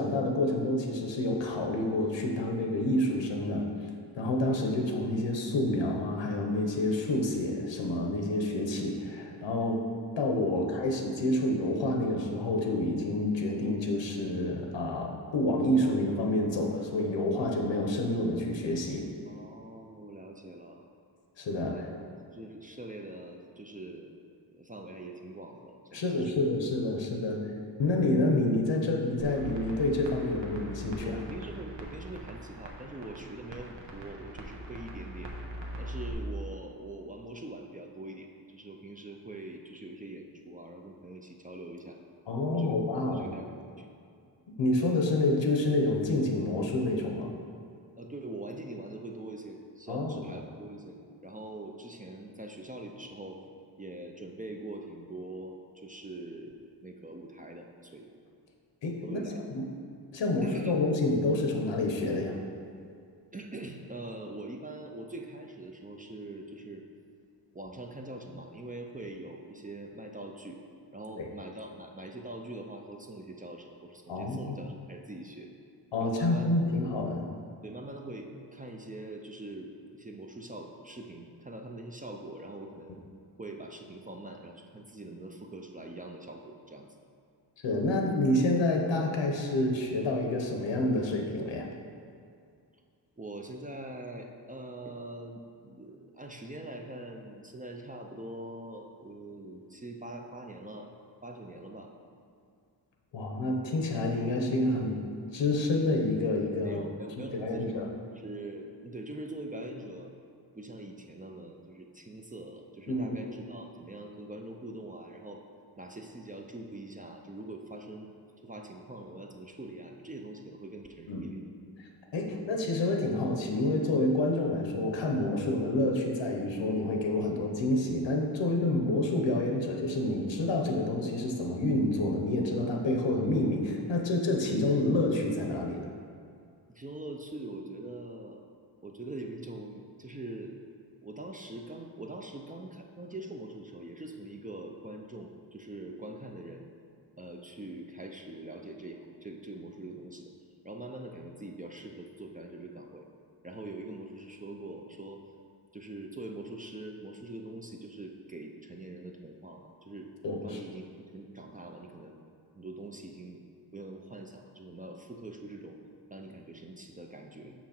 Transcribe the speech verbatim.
长大的过程中，其实是有考虑过去当那个艺术生的，然后当时就从那些素描啊，还有那些速写什么那些学起，然后到我开始接触油画那个时候，就已经决定就是啊、呃、不往艺术那个方面走了，所以油画就没有深入的去学习。哦，我了解了。是的。这涉猎的就是范围也挺广的，是的，是的，是的，是的。那你呢？你你在这，你在你你对这方面有没有兴趣啊？我平时会我平时会弹吉他，但是我学的没有很多，我就是会一点点。但是我我玩魔术玩的比较多一点，就是我平时会就是有一些演出啊，然后跟朋友一起交流一下，这个哦，哇对这个还蛮哦，兴趣。你说的是那，就是那种近景魔术那种吗？呃，对，我玩竞技玩的会多一些，像纸牌会哦，多一些。然后之前在学校里的时候也准备过挺多，就是那个舞台的，所以诶，那像都有玩。像魔术这种东西，你都是从哪里学的呀？呃，我一般我最开始的时候是就是网上看教程嘛，因为会有一些卖道具，然后买到买买一些道具的话，会送一些教程，我是从这些送的教哦，程开始自己学，然哦，后慢慢这样真的挺好的。对，慢慢的会看一些就是一些魔术效视频，看到他们的一些效果，然后我可能会把视频放慢，然后去看自己能不能复刻出来一样的效果，这样子。是，那你现在大概是学到一个什么样的水平了呀？我现在呃，按时间来看，现在差不多呃七八八年了，八九年了吧。哇，那听起来你应该是一个很资深的一个一没有个没有没有很资深，表演者。就是对，就是作为表演者，不像以前那么就是青涩了，就是大概知道怎么样跟观众互动啊，然后哪些细节要注意一下，就如果发生突发情况，我要怎么处理啊，这些东西可能会更成熟一点。哎，那其实我挺好奇，因为作为观众来说，我看魔术的乐趣在于说你会给我很多惊喜，但作为一个魔术表演者，就是你知道这个东西是怎么运作的，你也知道它背后的秘密，那这这其中的乐趣在哪里呢？其中乐趣，我觉得，我觉得有一种，就是我当时刚，我当时刚看刚接触魔术的时候，也是从一个观众，就是观看的人，呃，去开始了解这一行，这这个魔术这个东西的，然后慢慢的感觉自己比较适合做表演者这个岗位。然后有一个魔术师说过，说就是作为魔术师，魔术这个东西就是给成年人的童话嘛，就是当你已经很长大了，你可能很多东西已经不用幻想，就是我们要复刻出这种让你感觉神奇的感觉。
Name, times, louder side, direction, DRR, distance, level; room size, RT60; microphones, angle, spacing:
voice 1, 0.0-3.7 4.2-9.8 10.2-19.0 21.4-21.8 25.9-27.4 27.8-31.2 42.3-43.3 44.6-47.3 49.9-50.3 58.8-59.2 59.5-59.7 60.1-62.4 71.2-71.3 74.1-74.5 75.9-77.2 87.6-91.7 103.1-105.0 105.3-106.8 107.3-107.9 112.9-113.2 121.1-121.3 122.1-135.9 160.2-160.6, left 2 dB, 85° left, 2 dB, 0.9 m, -28 dB
voice 2, 19.2-20.8 21.6-24.1 24.6-26.3 31.0-35.3 35.8-42.0 42.4-42.8 43.1-43.9 48.0-53.4 53.8-56.5 56.8-58.1 59.0-59.6 60.4-60.7 63.3-66.8 67.5-70.6 70.9-75.5 76.0-76.5 76.8-76.9 77.6-83.0 83.4-86.9 93.2-100.9 101.2-101.9 106.6-110.1 110.5-115.4 115.8-118.1 118.4-121.4 122.2-122.4 136.7-138.4 138.8-140.5 141.0-146.7 147.2-150.3 150.6-153.0 153.4-155.2 155.7-160.1 160.4-160.9 161.1-162.2 162.5-163.4 163.7-165.8 166.1-167.5, right 1 dB, 20° right, 2 dB, 0.4 m, -43 dB
sound 1, 29.2-36.1, equal, 90° right, 1.0 m, -42 dB
6.1 x 5.9 x 4.3 m, 2.3 s
wide cardioid pair, 140°, 43 cm